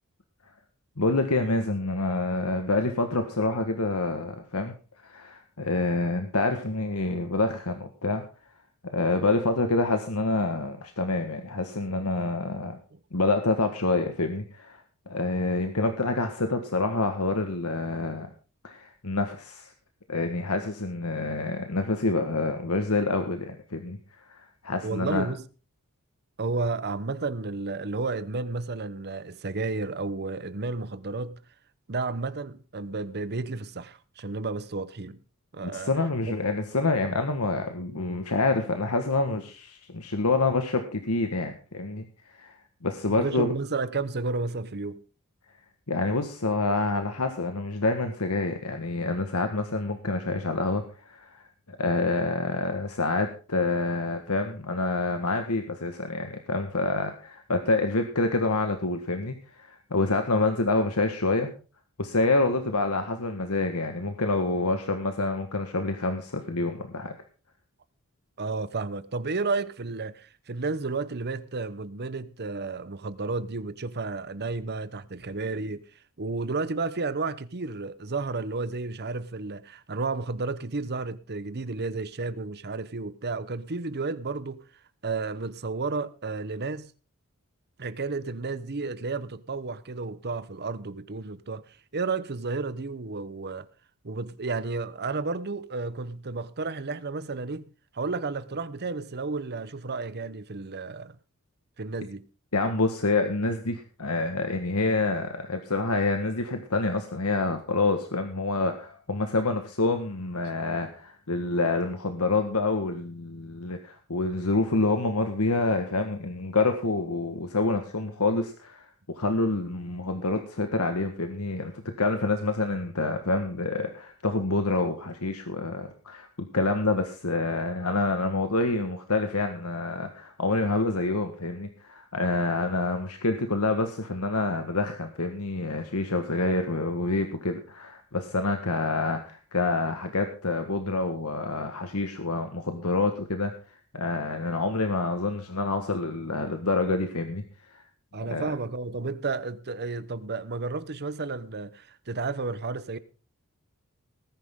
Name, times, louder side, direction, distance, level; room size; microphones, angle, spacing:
voice 1, 1.0-4.7 5.0-8.2 8.9-12.8 13.1-18.3 18.6-19.7 20.1-24.0 24.3-25.3 35.6-42.1 42.4-42.6 42.8-43.5 45.9-61.5 62.0-67.1 102.5-143.5 143.9-147.4 147.7-147.8 148.3-148.5, left 3 dB, 75° left, 1.6 m, -27 dB
voice 2, 24.8-25.5 26.4-31.4 31.9-35.2 35.5-35.9 36.3-36.4 43.1-45.0 68.4-75.8 76.2-84.6 85.0-86.9 87.8-93.7 94.0-101.2 101.8-102.2 110.4-110.5 148.1-153.0, right 3 dB, 50° right, 0.9 m, -32 dB
19.0 x 10.5 x 3.7 m
head